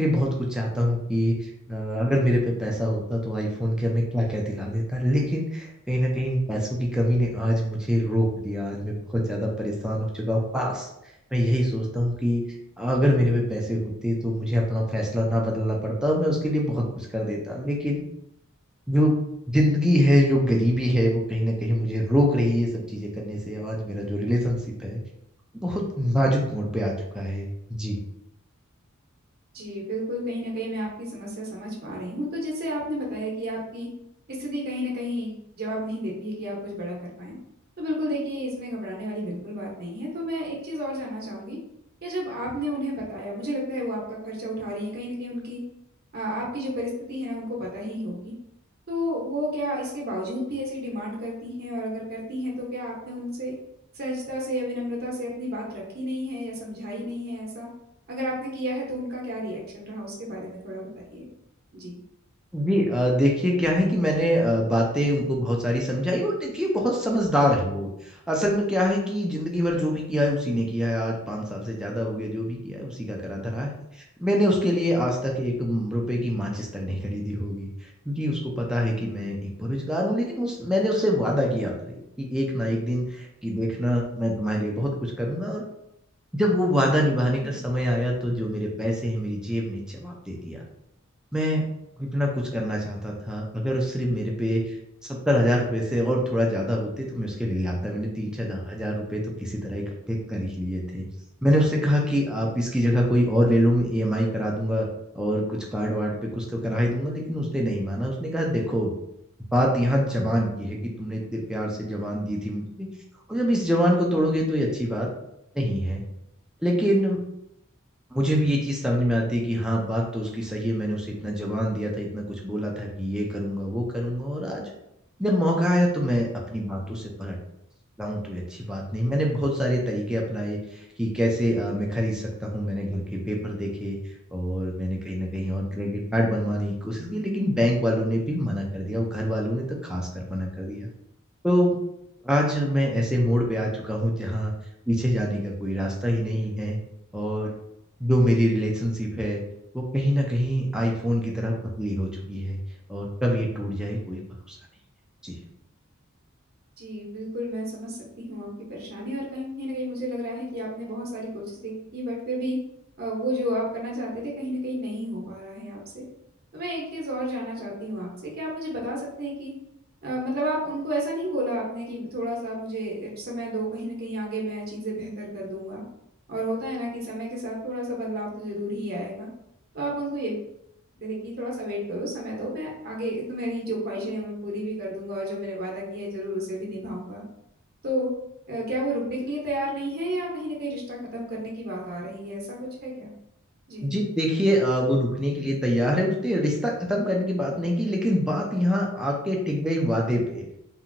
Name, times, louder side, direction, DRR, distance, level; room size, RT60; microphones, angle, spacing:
voice 1, 0.0-10.9 11.3-12.4 12.8-18.1 18.9-19.2 19.5-25.0 25.5-28.0 62.5-77.7 78.1-85.6 86.3-90.6 91.3-91.6 92.0-94.8 95.1-101.0 101.4-104.9 105.1-108.9 109.5-112.9 113.3-115.1 115.5-116.0 116.6-117.2 118.1-124.6 125.2-127.4 128.0-134.0 134.3-140.9 141.4-141.8 142.2-144.5 144.9-146.8 147.1-147.5 148.0-149.4 149.7-152.6 152.9-154.2 154.5-154.6 155.2-155.3 193.8-200.4, equal, 5° right, -2 dB, 0.4 m, -25 dB
voice 2, 29.5-33.9 34.4-37.4 37.8-41.6 42.0-45.6 46.1-48.3 48.9-53.5 53.9-57.7 58.1-61.3 61.7-61.9 87.3-87.5 156.8-162.6 163.0-166.0 166.5-169.5 170.0-175.8 176.3-179.3 179.7-180.5 181.0-187.2 187.8-188.1 188.5-193.1 193.7-193.9, equal, 50° right, -2 dB, 0.8 m, -31 dB
2.9 x 2.5 x 2.5 m, 0.80 s
head